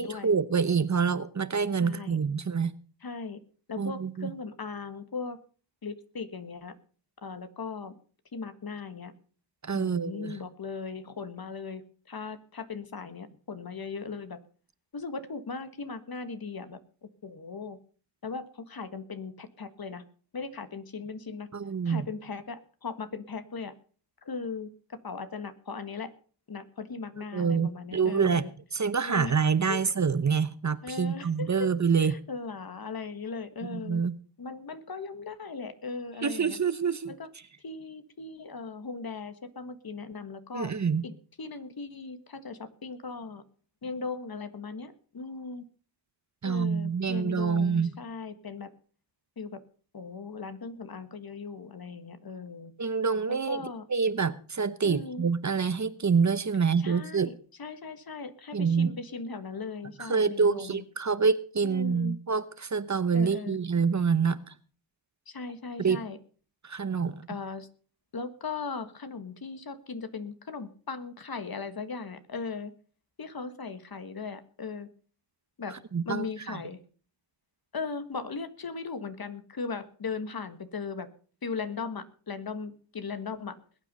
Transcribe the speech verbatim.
ด้วย ถูกไปอีก เพราะเรามาได้เงิใชน ่ คืนใช่ไหม? ใช่ แล้อวืพวกเครื่องม สำอาง พวกลิปสติก อย่างเงี้ย เอ่อ แล้วก็ที่มาร์กหน้า อย่างเงี้ย เอื้อฮือ บออ กเลยขนมาเลย ถ้า ถ้าเป็นสายเนี้ยขนมาเยอะ ๆ เลย แบบรู้สึกว่าถูกมากที่มาร์กหน้าดี ๆ อะ แบบ โอ้โฮ แล้วแบบเขาขายกันเป็นแพ็ก ๆ เลยนะ ไม่ได้ขายเป็นชิ้น ๆ นะ ขายเปเออ ็นแพ็กอะ หอบมาเป็นแพ็กเลยอะ คือกระเป๋าอาจจะหนักเพราะอันนี้แหละ หนักเพราะที่มาร์กหน้า เออ อะไรประมาณเนี้ย รูเ้ออ แล้ว ฉันก็หารายได้เสริมไง รับ เออ Pre-order ไปเลย เหรอ อะไรอย่างงี้เลย เออ อือฮึ มัน มันก็ย่อมได้แหละ เออ อะไรอย่างเงี้ย แล้วก็ที่ ที่ เอ่อ Hongdae ใช่เปล่า เมื่อกี้แนะนำ แล้วก็อือ อีกๆ ที่หนึ่งที่ถ้าจะชอปปิงก็เมียงดง อะไรประมาณเนี้ย อืม เออ อ๋อ เมีเยมียงดง งดง ใช่ เป็นแบบฟีลแบบ โอ้โฮ ร้านเครื่องสำอางก็เยอะอยู่ อะไรอย่างเงี้ย เออ เมียงดงแลน้วก็ มีแบบสตอืรีตฟูม ดอะไรให้กินด้วยใช่ไหม? ใช่ รู้สึก ใช่ ๆ ๆ ให้เห็น ไปชิม ไปชิมแถวนั้นเลย ใชเ่ เมเคยดีูยงดง คลิปเขาไปกินอืม พวกสตรอเบอร์รี เออ ๆ อะไรพวกนั้นน่ะ ใชดริ่ ป ๆ ๆ ขนม เอ่อ ส แล้วก็ขนมที่ชอบกินจะเป็นขนมปังไข่ อะไรสักอย่างเนี่ย เออ ที่เขาใส่ไข่ด้วยอะ เออ แบบขนมมปัันงไขมีข่ าย เออ บอก เรียกชื่อไม่ถูกเหมือนกัน คือแบบเดินผ่านไปเจอแบบฟีล random อะ random กิน random อะ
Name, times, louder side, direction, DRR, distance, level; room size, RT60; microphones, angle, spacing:
voice 1, 0.0-2.7 3.8-4.3 9.6-10.4 21.5-22.1 27.3-28.4 28.7-32.1 33.6-34.1 36.2-37.1 40.5-41.0 46.4-47.9 52.8-57.3 58.5-58.9 60.0-64.5 65.8-66.0 66.6-67.3 75.7-76.6, right 5 dB, 40° right, 14 dB, 1.0 m, -27 dB
voice 2, 1.8-2.2 3.0-3.4 3.7-5.4 5.8-6.7 7.2-7.9 8.3-9.1 9.7-14.4 14.9-16.8 17.2-17.8 18.2-20.0 20.3-21.5 21.8-23.7 24.2-26.1 26.5-28.5 29.0-29.4 29.7-29.8 30.8-31.7 32.0-34.0 34.4-36.6 37.1-37.3 37.6-40.7 41.0-43.4 43.8-45.6 46.4-48.7 49.4-49.6 49.9-52.7 53.3-53.9 54.8-55.2 56.8-60.8 61.6-62.2 63.1-63.6 65.3-66.2 67.3-67.7 68.1-72.7 73.2-74.9 75.6-75.7 76.0-76.8 77.7-81.1 81.4-83.6, left 4 dB, 50° left, 11 dB, 1.6 m, -38 dB
20.5 x 9.0 x 5.4 m, 0.42 s
wide cardioid pair, 90°, 46 cm